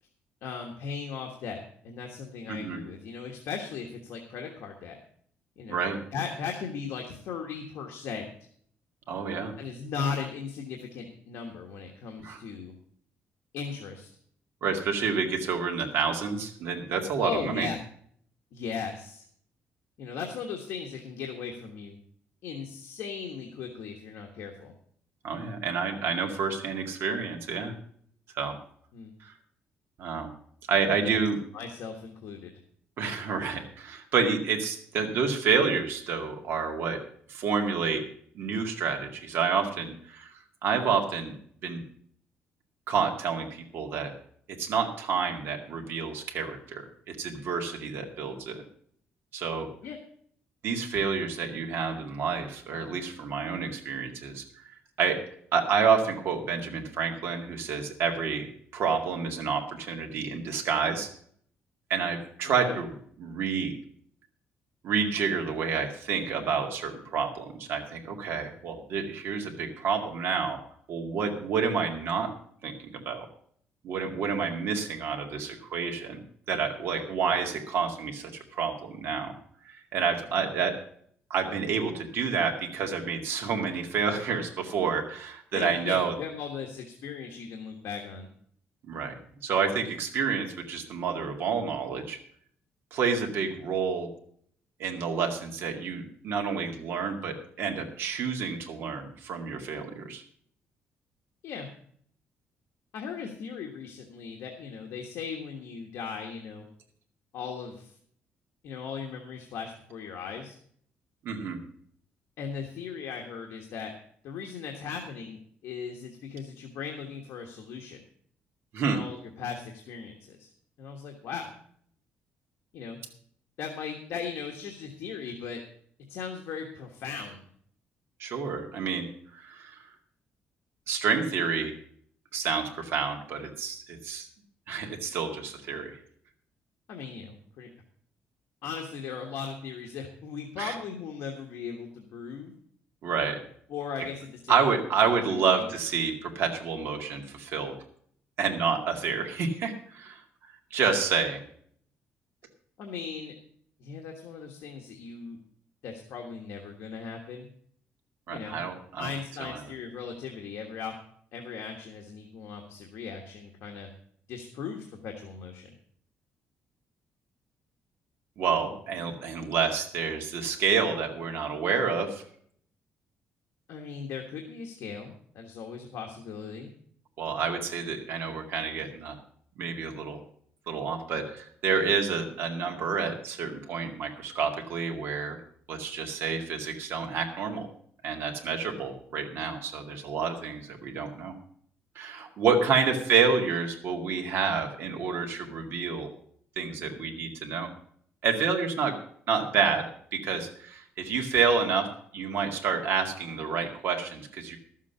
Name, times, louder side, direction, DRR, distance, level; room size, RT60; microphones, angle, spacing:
voice 1, 0.4-5.0 5.6-5.8 6.1-8.2 9.6-12.7 13.5-14.1 17.2-17.8 18.5-19.2 20.0-22.0 22.4-24.7 28.9-29.1 31.0-31.2 31.5-32.6 49.8-50.0 62.6-62.8 85.5-88.3 101.4-101.7 102.9-106.6 107.3-107.9 108.6-110.6 112.4-113.9 114.2-118.0 118.8-120.5 120.8-121.5 122.7-123.0 123.6-125.6 126.1-127.4 136.9-137.7 138.6-142.5 143.7-144.7 145.0-145.7 152.8-153.3 153.8-155.4 155.8-157.5 158.3-158.6 159.0-160.9 161.3-163.9 164.3-165.7 173.7-176.7, left 6 dB, 75° left, 2 dB, 1.4 m, -38 dB
voice 2, 2.5-2.8 5.7-6.0 9.1-9.5 12.2-12.4 14.6-17.7 25.2-27.7 28.3-28.6 29.2-29.3 30.0-30.3 30.7-31.4 33.0-37.0 37.3-38.0 38.3-40.3 40.6-41.3 41.6-41.8 42.9-44.1 44.6-48.6 49.3-49.7 50.6-54.4 55.0-55.2 55.5-58.5 58.7-61.1 61.9-63.7 64.8-70.6 70.9-72.3 72.6-73.3 73.8-76.2 76.5-79.3 79.7-80.7 81.3-86.1 88.8-89.1 89.4-92.2 92.9-94.1 94.8-100.2 111.2-111.6 118.7-119.0 128.2-129.8 130.9-131.7 132.3-134.3 134.7-135.9 140.6-140.7 143.0-143.4 144.5-147.8 148.4-150.2 150.7-151.4 158.3-159.1 159.4-159.6 168.4-172.2 177.2-179.1 179.6-180.2 180.7-185.4 185.7-187.7 188.0-191.3 192.0-196.1 196.6-197.7 198.2-199.0 199.3-201.9 202.1-204.6, right 6 dB, 65° right, 2 dB, 2.1 m, -29 dB
12.5 x 7.4 x 6.9 m, 0.62 s
cardioid pair, 155°, 4 cm